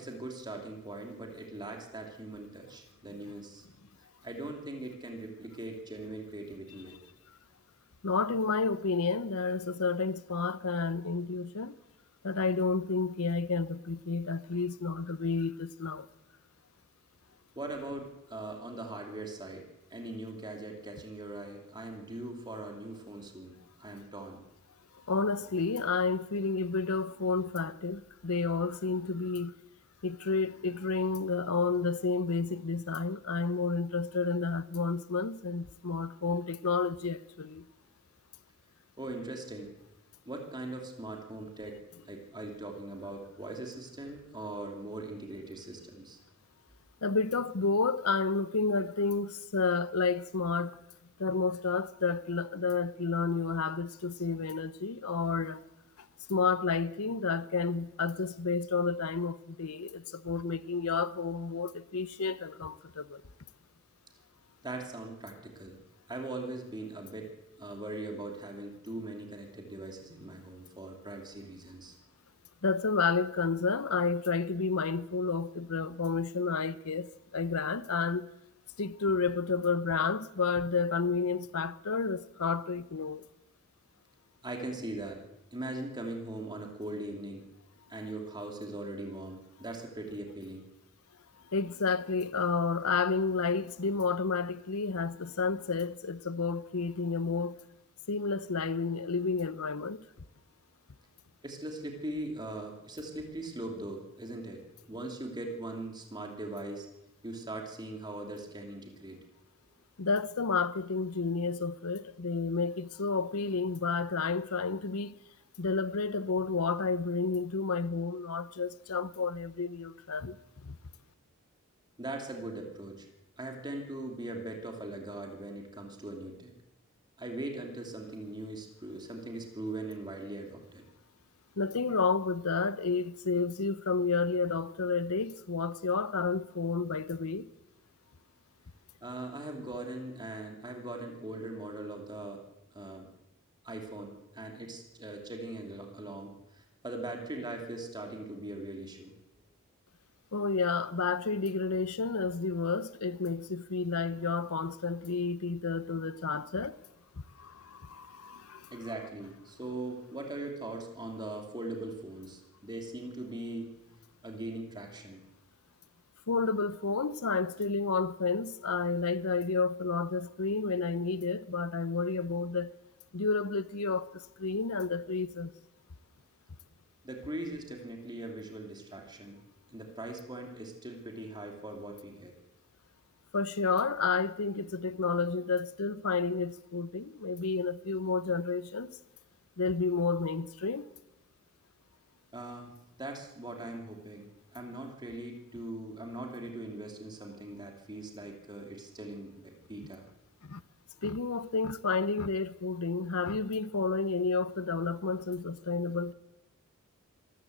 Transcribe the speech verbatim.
It's a good starting point, but it lacks that human touch, the nuance. I don't think it can replicate genuine creativity yet. Not in my opinion. There is a certain spark and intuition that I don't think A I can replicate, at least not the way it is now. What about uh, on the hardware side? Any new gadget catching your eye? I am due for a new phone soon. I am torn. Honestly, I'm feeling a bit of phone fatigue. They all seem to be iterate, iterating uh, on the same basic design. I'm more interested in the advancements in smart home technology actually. Oh, interesting. What kind of smart home tech, like, are you talking about? Voice assistant or more integrated systems? A bit of both. I'm looking at things uh, like smart thermostats that, l- that learn your habits to save energy, or smart lighting that can adjust based on the time of day. It's about making your home more efficient and comfortable. That sounds practical. I've always been a bit uh, worried about having too many connected devices in my home for privacy reasons. That's a valid concern. I try to be mindful of the per- permission I guess I grant and stick to reputable brands, but the convenience factor is hard to ignore. I can see that. Imagine coming home on a cold evening and your house is already warm. That's a pretty appealing. Exactly, or having lights dim automatically as the sun sets. It's about creating a more seamless living living environment. It's a slippery, uh, it's a slippery slope, though, isn't it? Once you get one smart device, you start seeing how others can integrate. That's the marketing genius of it. They make it so appealing, but I'm trying to be deliberate about what I bring into my home, not just jump on every new trend. That's a good approach. I have tend to be a bit of a laggard when it comes to a new tech. I wait until something new is pro- something is proven and widely adopted. Nothing wrong with that. It saves you from early adopter headaches. What's your current phone, by the way? Uh, I have gotten an I have got an older model of the uh, iPhone, and it's uh, chugging al- along, but the battery life is starting to be a real issue. Oh yeah, battery degradation is the worst. It makes you feel like you're constantly tethered to the charger. Exactly. So, what are your thoughts on the foldable phones? They seem to be uh, gaining traction. Foldable phones, I'm still on fence. I like the idea of a larger screen when I need it, but I worry about the durability of the screen and the creases. The cruise is definitely a visual distraction, and the price point is still pretty high for what we get. For sure, I think it's a technology that's still finding its footing. Maybe in a few more generations, they'll be more mainstream. Uh, that's what I'm hoping. I'm not really to. I'm not ready to invest in something that feels like uh, it's still in be- beta. Speaking of things finding their footing, have you been following any of the developments in sustainable?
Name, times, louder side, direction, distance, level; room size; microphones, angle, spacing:
voice 1, 0.0-3.6 4.2-7.0 17.5-24.4 39.0-39.7 40.2-46.2 64.6-65.8 66.1-67.3 67.6-72.0 84.4-85.2 85.5-87.5 87.9-90.6 101.4-106.9 107.2-109.2 122.0-123.1 123.4-126.5 127.2-130.8 139.0-142.4 142.7-143.1 143.6-149.1 158.7-163.7 164.2-165.2 177.0-179.4 179.7-182.3 192.3-192.7 193.0-194.3 194.5-200.0, right 2 dB, 20° right, 2.9 m, -41 dB
voice 2, 8.0-11.7 12.2-16.1 25.1-29.5 30.0-37.7 47.0-50.8 51.2-55.6 56.3-63.2 72.6-78.3 78.8-83.2 91.5-97.5 98.1-100.0 110.0-115.1 115.6-120.4 120.6-120.8 131.6-137.5 150.3-156.8 157.4-158.7 166.3-172.7 173.1-175.5 183.3-188.9 189.6-190.8 200.4-200.6 201.0-206.1, left 4 dB, 85° left, 0.9 m, -31 dB
25.0 x 14.0 x 8.1 m
head